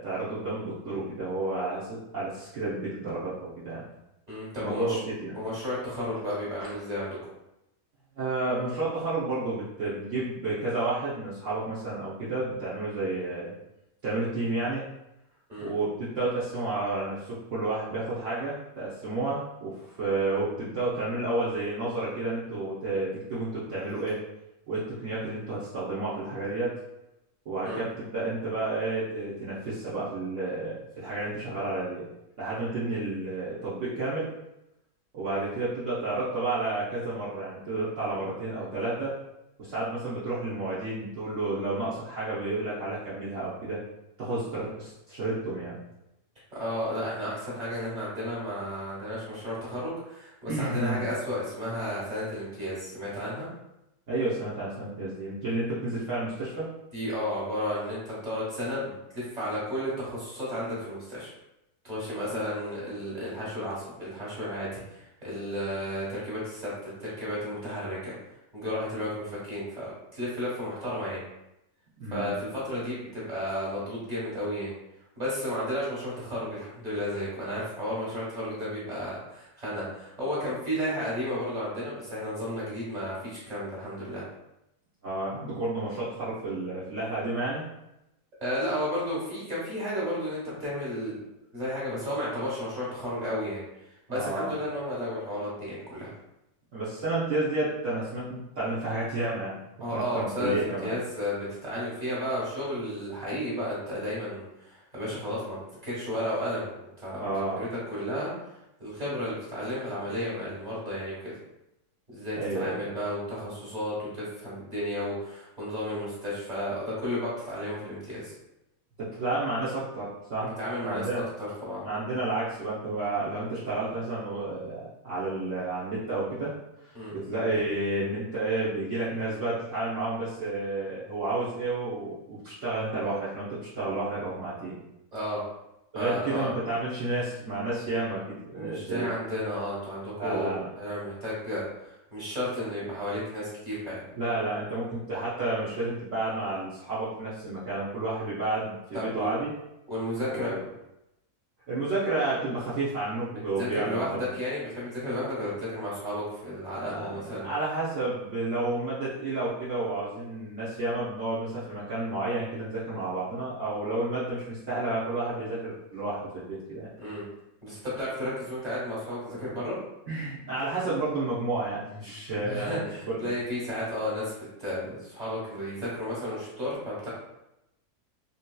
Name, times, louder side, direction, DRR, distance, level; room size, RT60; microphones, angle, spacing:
voice 1, 0.0-3.8 4.6-5.4 8.2-13.5 14.0-14.8 15.6-24.2 24.7-26.7 27.4-32.1 32.4-34.3 35.1-39.1 39.6-43.8 44.2-45.8 50.5-51.1 54.1-56.7 72.0-72.3 85.0-87.6 94.1-94.6 96.7-99.6 99.9-100.9 107.2-107.6 112.4-112.8 119.0-120.5 120.8-121.2 121.8-126.5 126.8-134.7 135.9-139.1 140.2-140.7 144.2-149.5 150.2-150.6 151.7-154.2 156.7-166.9 170.1-173.3, right 2 dB, 55° right, -10 dB, 1.1 m, -31 dB
voice 2, 4.3-5.0 5.3-7.2 15.5-15.7 27.6-27.8 46.5-53.5 56.9-61.3 61.8-68.1 68.5-71.2 72.1-74.7 75.2-84.2 88.4-91.2 91.5-93.6 94.1-96.1 99.8-105.6 105.8-108.3 108.8-111.4 112.1-118.3 120.4-121.8 126.9-127.1 135.1-135.4 135.9-136.5 138.5-144.0 148.9-149.3 149.9-150.5 153.6-157.5 167.0-167.2 167.6-169.8 172.3-177.1, left 1 dB, 25° right, -9 dB, 1.3 m, -33 dB
3.8 x 2.8 x 2.2 m, 0.88 s
omnidirectional pair, 1.7 m